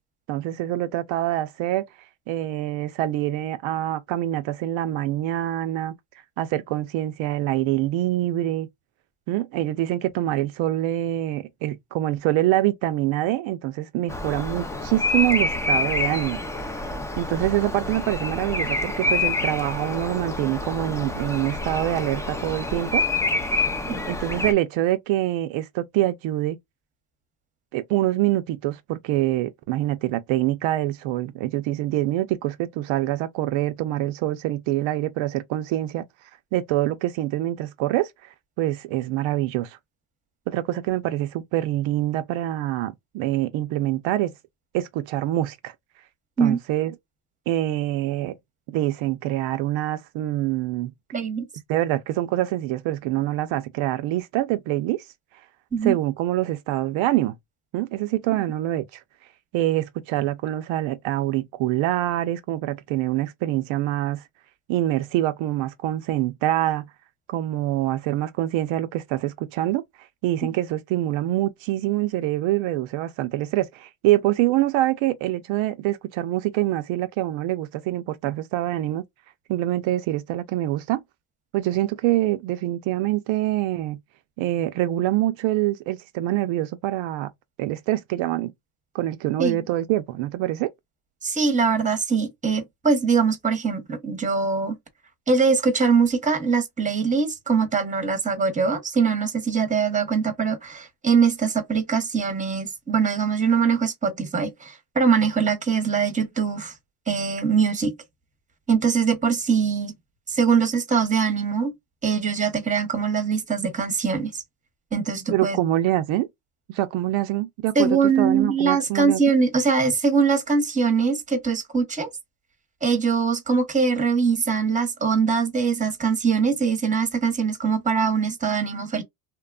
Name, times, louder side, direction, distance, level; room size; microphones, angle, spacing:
voice 1, 0.3-5.9 6.4-8.7 9.3-16.4 16.7-16.9 17.2-23.5 23.8-26.6 27.7-39.8 40.5-44.3 44.7-45.7 46.4-46.9 47.5-48.3 48.7-50.9 51.7-55.5 55.8-57.4 57.7-59.0 59.5-64.3 64.7-66.9 67.3-79.0 79.5-81.0 81.5-84.0 84.4-87.3 87.6-88.5 88.9-90.7 115.3-116.3 116.7-119.2, right 14 dB, 70° right, 0.5 m, -25 dB
Bird vocalization bird call bird song, 14.1-24.5, left 2 dB, 5° left, 0.4 m, -27 dB
voice 2, 51.1-51.4 55.7-56.0 89.4-89.6 91.2-94.8 95.3-106.7 107.1-107.9 108.7-109.9 110.3-111.7 112.0-114.4 114.9-115.6 117.7-122.1 122.8-129.0, right 5 dB, 15° right, 0.9 m, -22 dB
2.9 x 2.2 x 2.3 m
cardioid pair, 100°, 50 cm